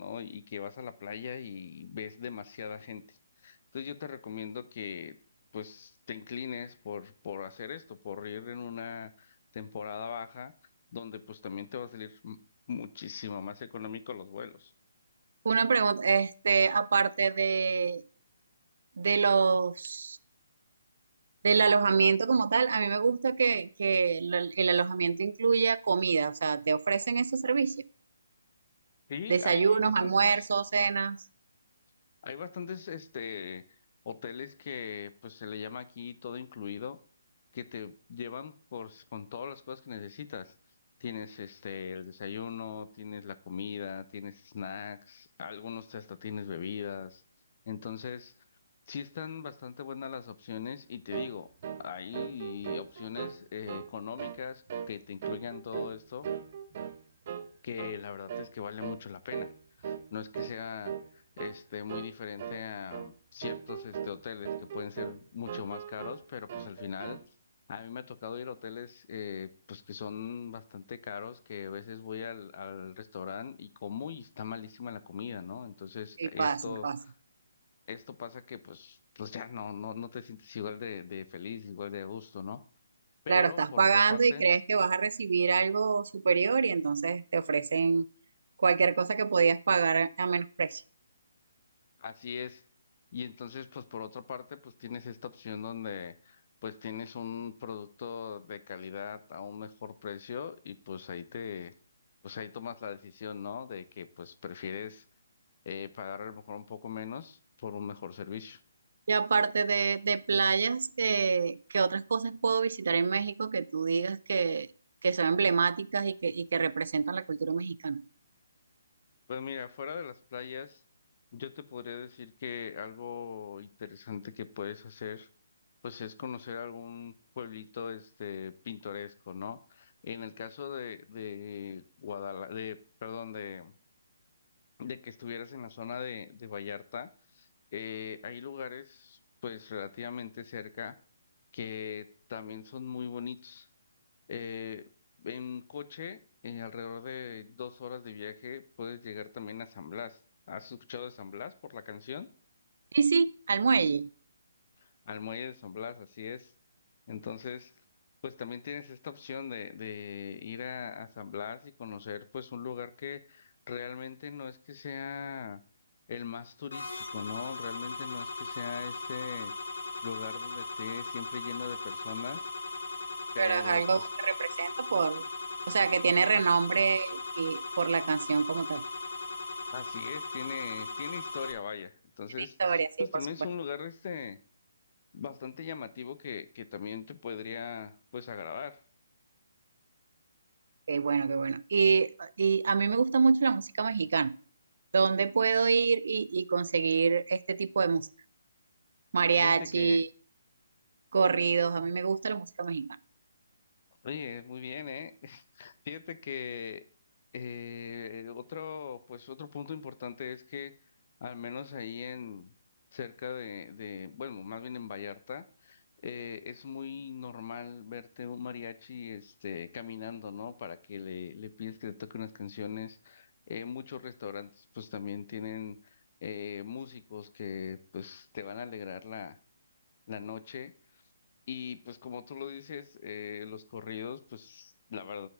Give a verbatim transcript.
¿no? Y que vas a la playa y ves demasiada gente. Entonces yo te recomiendo que pues te inclines por, por hacer esto, por ir en una temporada baja, donde pues también te va a salir m- muchísimo más económico los vuelos. Una pregunta, este, aparte de, de los del alojamiento como tal, a mí me gusta que, que el, el alojamiento incluya comida, o sea, te ofrecen ese servicio. Sí, hay Desayunos, bastantes, almuerzos, cenas. hay bastantes este hoteles que pues se le llama aquí todo incluido, que te llevan por, s- con todas las cosas que necesitas. Tienes este el desayuno, tienes la comida, tienes snacks, algunos hasta tienes bebidas. Entonces, sí están bastante buenas las opciones y te digo, hay opciones eh, económicas que te incluyan todo esto que la verdad es que vale mucho la pena. No es que sea este muy diferente a ciertos este hoteles que pueden ser mucho más caros, pero pues al final a mí me ha tocado ir a hoteles eh, pues que son bastante caros, que a veces voy al, al restaurante y como y está malísima la comida, ¿no? Entonces Sí, pasa, esto pasa. esto pasa que pues pues ya no no no te sientes igual de, de feliz, igual de a gusto, ¿no? Claro, Pero estás por otra pagando y parte, crees que vas a recibir algo superior y entonces te ofrecen cualquier cosa que podías pagar a menos precio. así es. Y entonces, pues por otra parte, pues tienes esta opción donde pues tienes un producto de calidad a un mejor precio y pues ahí te, pues ahí tomas la decisión, ¿no? De que pues prefieres eh, pagar a lo mejor un poco menos por un mejor servicio. Y aparte de, de playas, eh, ¿qué otras cosas puedo visitar en México que tú digas que, que son emblemáticas y que, y que representan la cultura mexicana? Pues mira, fuera de las playas, yo te podría decir que algo interesante que puedes hacer, pues es conocer algún pueblito este pintoresco, ¿no? En el caso de, de Guadalajara, de, perdón, de, de que estuvieras en la zona de, de Vallarta, eh, hay lugares pues relativamente cerca que también son muy bonitos. Eh, en coche, eh, alrededor de dos horas de viaje, puedes llegar también a San Blas. ¿Has escuchado de San Blas por la canción? Sí, sí, al muelle. Al muelle de San Blas, así es. Entonces, pues también tienes esta opción de, de ir a, a San Blas y conocer pues un lugar que realmente no es que sea el más turístico, ¿no? Realmente no es que sea este lugar donde esté siempre lleno de personas, Pero es pero algo pues que representa por, o sea, que tiene renombre y por la canción como tal. así es, tiene, tiene historia, vaya. Tiene Entonces, historia, sí, pues por también es un supuesto. lugar este bastante llamativo que, que también te podría pues agradar. Qué bueno, qué bueno. Y, y a mí me gusta mucho la música mexicana. ¿Dónde puedo ir y, y conseguir este tipo de música? Fíjate que, Mariachi, corridos, a mí me gusta la música mexicana. oye, muy bien, ¿eh? Fíjate que eh, otro, pues otro punto importante es que al menos ahí en cerca de, de, bueno, más bien en Vallarta, eh, es muy normal verte un mariachi este, caminando, ¿no? Para que le, le pides que le toque unas canciones. Eh, muchos restaurantes pues también tienen eh, músicos que pues te van a alegrar la, la noche. Y pues como tú lo dices, eh, los corridos, pues la verdad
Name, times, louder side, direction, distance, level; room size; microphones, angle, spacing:
voice 1, 0.0-3.2 3.4-5.2 5.5-10.5 10.9-12.4 12.7-14.7 29.1-30.4 32.2-33.6 34.1-37.0 37.5-40.5 41.0-47.2 47.7-48.3 48.9-51.5 51.8-56.3 57.6-59.5 59.8-60.9 61.4-67.2 67.7-77.1 77.9-82.6 83.2-84.4 92.0-92.6 93.1-101.7 102.2-105.0 105.7-108.6 119.3-120.8 121.3-125.3 125.8-133.7 134.8-137.1 137.4-141.0 141.5-143.7 144.3-144.9 145.2-150.2 150.5-152.3 155.1-156.5 157.1-157.7 158.2-165.6 166.1-169.5 170.0-172.5 173.3-174.1 176.3-176.4 179.7-184.4 185.1-188.8 199.4-200.0 201.8-201.9 204.0-206.8 207.3-210.7 211.2-212.5 212.9-225.8 226.2-229.4 230.1-230.7 231.5-235.3, left 7 dB, 50° left, 0.7 m, -40 dB
voice 2, 15.4-18.0 19.0-20.2 21.4-27.8 29.3-31.2 76.2-77.0 83.3-88.1 88.6-90.8 109.1-114.7 115.0-118.0 152.9-154.1 173.4-175.2 175.7-178.8 182.6-183.1 190.9-194.3 194.9-198.1 199.1-200.1 201.1-203.0, right 5 dB, 65° right, 0.4 m, -26 dB
sound 1, 51.1-51.4 51.6-51.9 52.1-53.4 53.7-53.9 54.2-54.4 54.7-54.9 55.2-56.0 56.2-57.0 57.3-57.5 57.8-58.0 58.3-58.5 58.8-59.0 59.3-59.6 59.8-60.1 60.3-60.6 60.9-61.1 61.4-61.6 61.9-62.1 62.4-62.6 62.9-63.1 63.4-64.2 64.5-65.2 65.5-66.2 66.5-67.2, right 8 dB, 45° right, 0.8 m, -38 dB
sound 2, 166.7-181.5, left 3 dB, 75° left, 2.1 m, -38 dB
9.6 x 4.6 x 5.6 m
hypercardioid pair, 150°, 0 cm